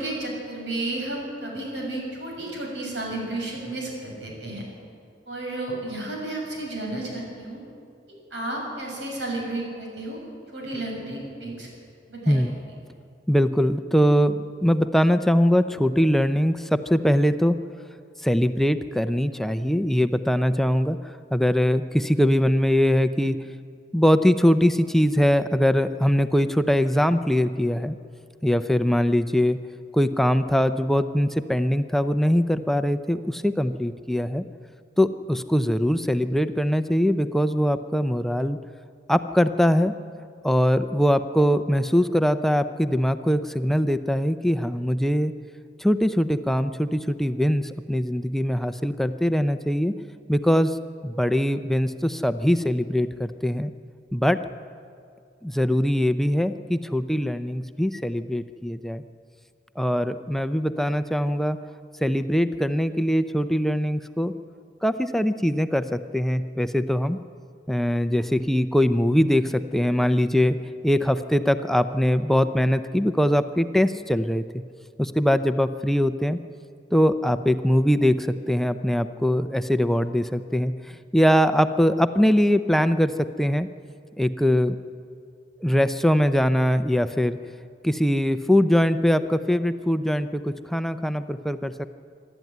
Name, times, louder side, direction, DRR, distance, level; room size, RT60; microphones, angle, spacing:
voice 1, 0.0-4.6 5.3-7.6 8.3-10.2 10.5-11.7 12.1-12.5, right 2 dB, 85° right, -1 dB, 6.7 m, -32 dB
voice 2, 13.3-17.6 18.2-21.0 21.3-23.4 23.9-28.0 28.4-29.6 29.9-34.4 35.0-38.6 39.1-39.9 40.4-45.3 45.8-49.9 50.3-50.8 51.0-53.7 54.1-54.4 55.4-59.0 59.8-61.6 62.0-64.3 64.8-67.2 67.7-70.6 70.8-74.4 75.0-76.4 76.9-83.7 84.2-84.8 85.6-87.4 87.8-91.9, equal, ahead, 10 dB, 0.6 m, -22 dB
25.5 x 12.5 x 9.4 m, 2.3 s
head